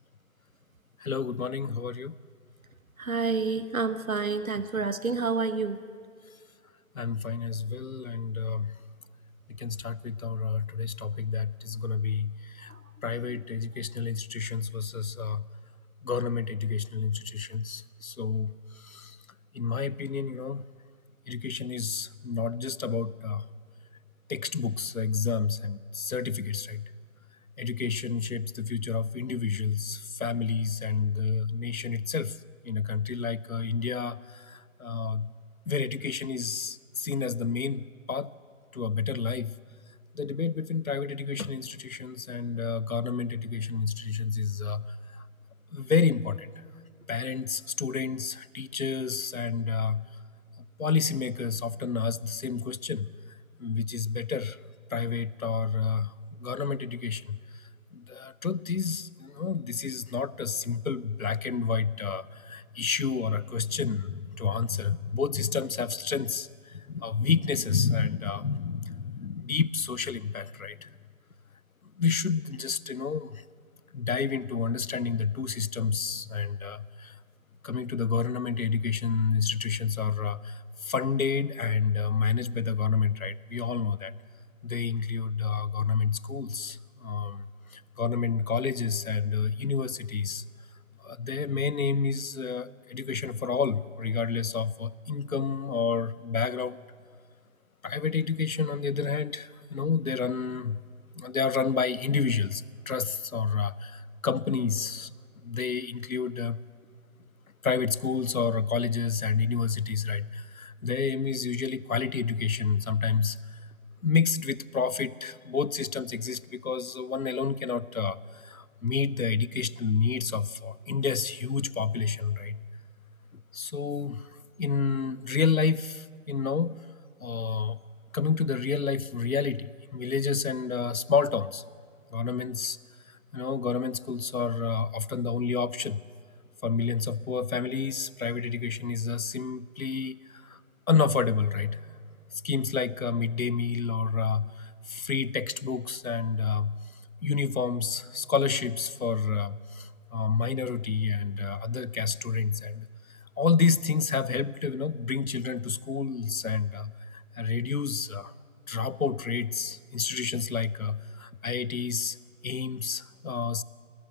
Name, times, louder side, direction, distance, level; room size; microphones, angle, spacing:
voice 1, 1.0-2.2 6.9-8.8 9.5-12.7 13.0-15.5 16.0-19.2 19.5-20.7 21.3-23.5 24.3-26.9 27.6-32.4 32.6-35.3 35.7-38.3 38.7-39.6 40.1-45.2 45.7-46.6 47.1-50.1 50.8-54.6 54.9-71.0 72.0-73.4 73.9-77.2 77.6-84.1 84.6-87.4 87.7-90.4 91.0-96.8 97.8-100.8 101.2-105.1 105.4-106.6 107.6-113.7 114.0-122.6 123.3-126.8 127.2-127.8 128.1-131.6 132.1-132.8 133.1-136.0 136.6-140.6 140.9-141.8 142.4-146.7 147.2-158.3 158.7-162.2 162.4-163.6, left 6 dB, 80° left, 0.7 m, -29 dB
voice 2, 3.0-5.8 12.7-12.8, right 4 dB, 75° right, 1.1 m, -29 dB
20.0 x 18.5 x 7.9 m
figure-of-eight pair, 150°, 41 cm